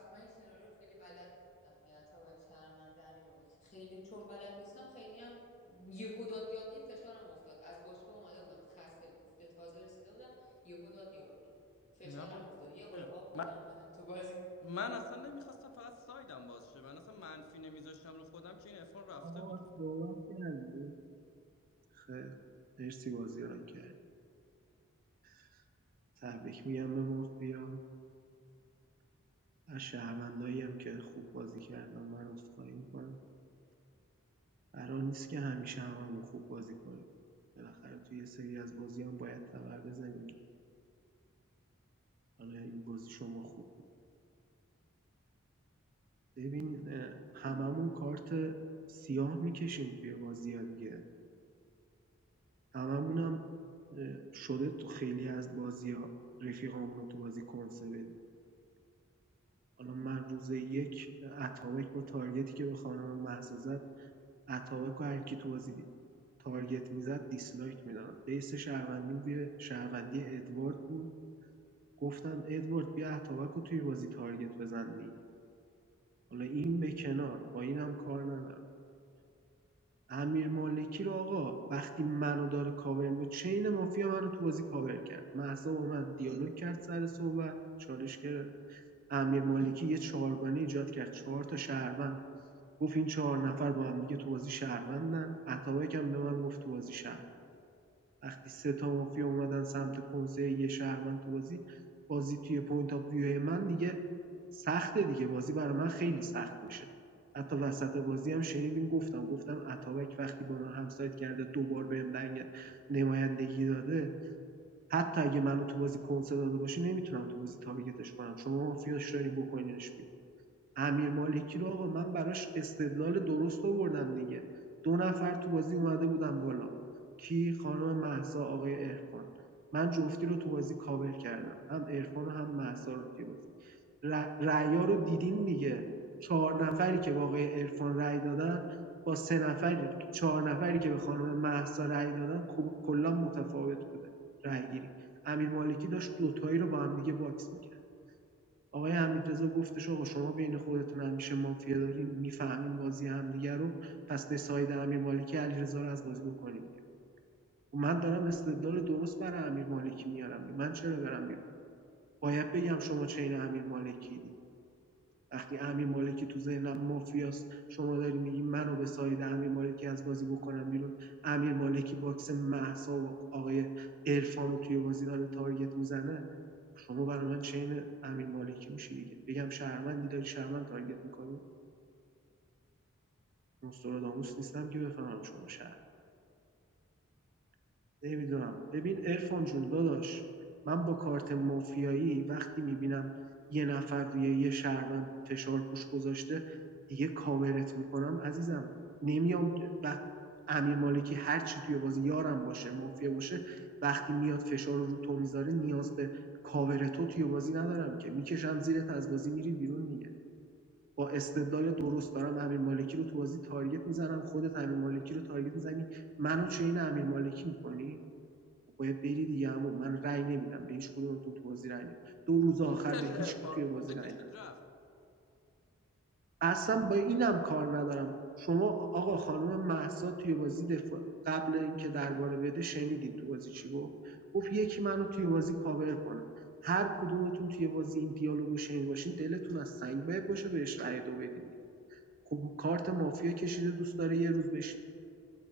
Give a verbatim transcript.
من سناریو خیلی بلد بودم، یعنی حتی با شرمنده‌ای بود. خیلی چون بلد نیستم خیلی هم یهو داد یاد این فشارم افتاد. از باشگاه اومده بودم خسته به تازه رسیده بودم یهو داد یاد فشارم افتاد. یه قلاب من تو بازی من اصلا نمیخواستم فقط سایدم باز شه. من اصلا منفی نمیذاشتم رو خودم که این افون رفته بود. خیلی مرسی بازی رو کرد. تبریک میگم به مافیا. از شهروندایی هم که خوب بازی کردن من عذرخواهی میکنم. قرار نیست که همیشه هممون خوب بازی کنیم. بالاخره توی یه سری از بازی هم باید تبر بزنیم. حالا این بازی شما خوب. ببینید هممون کارت سیاه میکشیم توی بازی ها دیگه. هممون هم شده تو خیلی از بازی ها رفیقامون تو بازی کنسه بدیم. حالا من روز یک اتابک با تارگتی که به خانم مهسا زد، اتابک و هرکی تو بازی تارگت میزد دیسلایک میدادم. بیس شهروندی بیا شهروندی ادوارد بود. گفتم ادوارد بیا اتابک رو توی بازی تارگت بزنی. حالا این به کنار، با این هم کار ندارم. امیر مالکی رو آقا وقتی منو داره کاور میکنه، چین مافیا منو تو بازی کاور کرد. مهسا با من دیالوگ کرد سر صحبت، چالش گرفت. امیر مالکی یه چهارگانه ایجاد کرد، چهار تا شهروند. گفت این چهار نفر با هم دیگه تو بازی شهروندن. اتابک هم به من گفت تو بازی شهروند. وقتی سه تا مافیا اومدن سمت کنسه یه شهروند تو بازی، بازی توی پوینت آف ویو من دیگه سخته دیگه. بازی برای من خیلی سخت میشه. حتی وسط بازی هم شنیدیم گفتم گفتم اتابک وقتی با من همسایت کرده دوبار بهم دنگ نمایندگی داده، حتی اگه منو تو بازی کنسه داده باشه نمیتونم تو بازی تارگتش کنم. شما مافیاش داری بکنینش بیرون. امیر مالکی رو آقا من براش استدلال درست آوردم دیگه. دو نفر تو بازی اومده بودن بالا، کی؟ خانم مهسا، آقای عرفان. من جفتی رو تو بازی کاور کردم، هم عرفان و هم مهسا رو توی بازی. رأیا رو دیدین دیگه. چهار نفری که با آقای عرفان رأی دادن با سه نفری چهار نفری که به خانم مهسا رأی دادن کلا متفاوت بوده رأی گیری. امیر مالکی داشت دوتایی رو با هم دیگه باکس میکرد. آقای حمیدرضا گفتش آقا شما بین خودتون همیشه مافیا دارین، میفهمین بازی هم دیگه رو، پس به ساید امیر مالکی علیرضا رو از بازی بکنید. من دارم استدلال درست برای امیر مالکی میارم. من چرا برم بیرون؟ باید بگم شما چین امیر مالکی. وقتی امیر مالکی تو ذهنم مافیاست، شما داری میگی منو به ساید امیر مالکی از بازی بکنم بیرون. امیر مالکی باکس مهسا و آقای عرفان رو توی بازی داره تارگت میزنه. شما برای من چین امیر مالکی میشی دیگه. بگم شهروندی داری شهروند تارگت میکنی. نوستراداموس نیستم که بفهمم شما شهر. نمیدونم. ببین عرفان جون داداش، من با کارت مافیایی وقتی میبینم یه نفر روی یه شهروند فشار پوش گذاشته دیگه کاورت میکنم عزیزم. نمیام بعد امیر مالکی هر چی توی بازی یارم باشه مافیا باشه، وقتی میاد فشار رو تو میذاره نیاز به کاور تو توی بازی ندارم که. میکشم زیرت از بازی میری بیرون دیگه. با استدلال درست دارم امیر مالکی رو تو بازی تارگت میزنم، خودت امیر مالکی رو تارگت میزنی، منو چین امیر مالکی میکنی. باید بری دیگه. اما من رأی نمیدم به هیچ کدوم تو تو بازی رأی نمیدم. دو روز آخر به هیچ توی بازی رأی نمیدم. اصلا با اینم کار ندارم. شما آقا خانم مهسا توی بازی دفاع قبل اینکه درباره بده شنیدید تو بازی چی گفت؟ گفت یکی منو توی بازی کاور کنه. هر کدومتون توی بازی این دیالوگو شنید باشین دلتون از سنگ باید باشه بهش رأی دو بدید. خب کارت مافیا کشیده دوست داره یه روز بشه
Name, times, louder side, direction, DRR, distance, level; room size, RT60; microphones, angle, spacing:
voice 1, 0.0-1.3 1.6-9.1 9.4-10.3 10.6-11.3 11.9-13.6 13.9-14.4, left 1 dB, 35° left, -4 dB, 0.9 m, -49 dB
voice 2, 12.0-12.5 12.9-13.1 13.3-13.5 14.6-19.7 222.6-224.6, left 4 dB, 70° left, 8 dB, 0.4 m, -45 dB
voice 3, 19.2-21.0 22.0-22.3 22.8-23.9 26.2-27.8 29.7-33.2 34.7-37.0 37.6-40.3 42.4-43.5 46.4-48.5 48.9-51.0 52.7-53.4 53.9-56.1 56.4-58.1 59.8-63.8 64.5-65.8 66.4-71.1 72.0-75.1 76.3-78.6 80.1-87.6 87.9-88.8 89.1-92.2 92.8-97.2 98.2-101.8 102.1-104.0 104.5-106.9 107.3-114.1 114.9-120.1 120.8-124.4 124.8-126.7 127.2-129.2 129.7-133.4 133.6-133.7 134.0-135.8 136.2-138.7 139.1-144.1 144.4-144.9 145.2-147.6 148.7-156.7 157.7-161.4 162.2-164.3 165.3-176.2 176.8-181.4 183.6-185.8 188.0-190.2 190.6-193.1 193.5-196.6 196.9-198.7 199.0-200.0 200.5-210.1 211.0-218.0 218.8-221.9 222.3-224.1 226.4-228.1 228.4-236.2 236.6-241.6 241.9-242.0 242.3-244.8, right 3 dB, 40° right, 8 dB, 0.3 m, -35 dB
5.8 x 3.6 x 4.9 m, 2.6 s
head